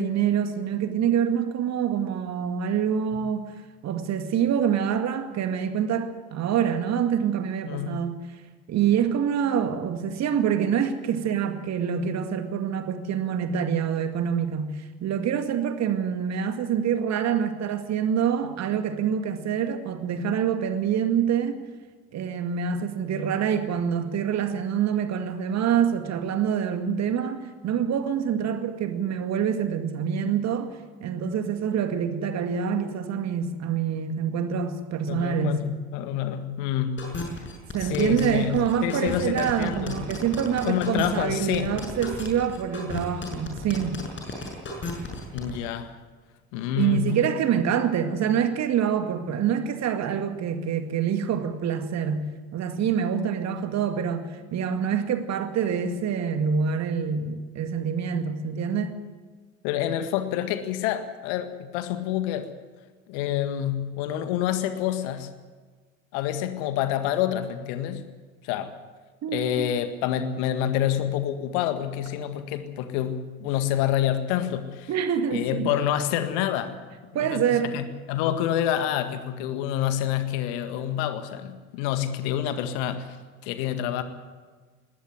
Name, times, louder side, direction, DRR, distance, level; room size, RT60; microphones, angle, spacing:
voice 1, 0.0-3.5 3.8-8.2 8.7-21.6 22.1-30.7 31.0-35.6 37.7-44.0 46.8-52.3 52.5-59.0 69.2-69.6 74.9-75.7 77.1-77.7, right 8 dB, 40° right, 8 dB, 2.1 m, -26 dB
voice 2, 7.7-8.0 35.1-37.1 37.8-40.0 40.6-41.7 45.3-46.0 46.5-47.2 59.6-62.5 63.1-65.3 66.1-68.0 68.4-68.8 69.3-74.9 75.3-76.7 77.1-83.2 83.4-84.0, left 11 dB, 55° left, 10 dB, 1.9 m, -27 dB
sound 1, 37.0-45.5, left 3 dB, 30° left, 6.3 m, -34 dB
20.5 x 16.5 x 8.1 m, 1.4 s
figure-of-eight pair, 65°, 41 cm